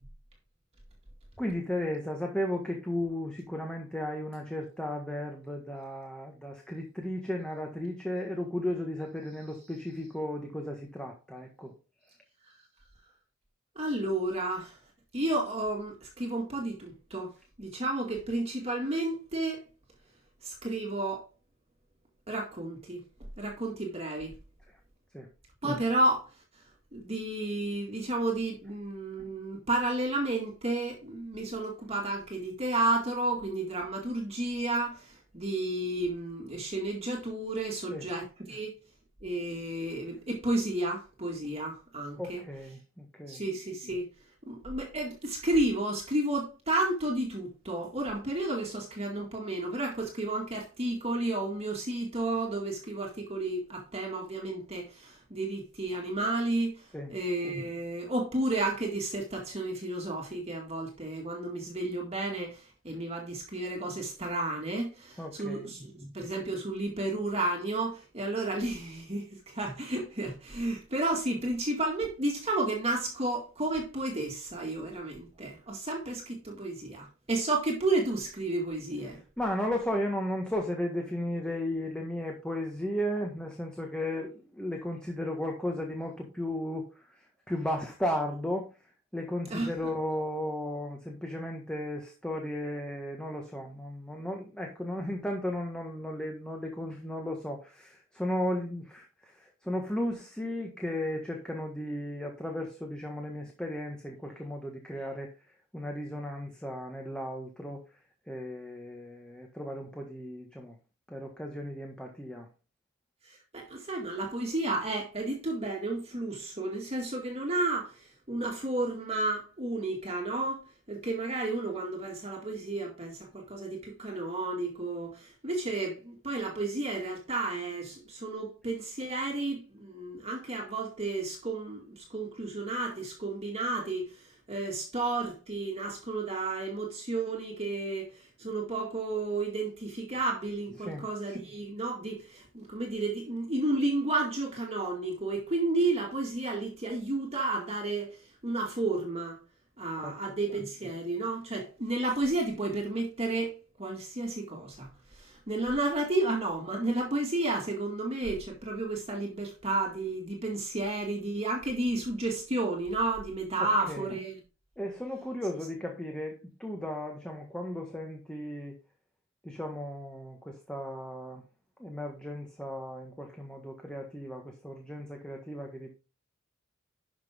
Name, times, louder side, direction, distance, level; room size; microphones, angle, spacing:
voice 1, 1.4-11.7 25.1-25.3 37.9-38.1 42.2-43.4 56.9-57.1 65.2-65.7 79.1-87.1 87.5-88.7 89.1-105.3 105.7-107.8 108.3-110.7 111.1-112.5 140.8-141.1 150.0-150.2 163.6-164.1 164.8-168.7 169.4-171.4 171.8-175.9, left 1 dB, 5° left, 1.5 m, -35 dB
voice 2, 13.8-14.8 15.1-17.3 17.6-19.6 20.4-21.2 22.3-23.0 23.4-24.3 25.6-26.3 26.9-38.7 39.2-42.4 43.3-44.1 44.5-56.8 57.1-79.2 89.5-89.7 113.5-120.6 120.9-134.2 134.5-148.2 148.4-149.4 149.8-164.4, right 2 dB, 30° right, 2.0 m, -32 dB
11.5 x 6.0 x 3.6 m
head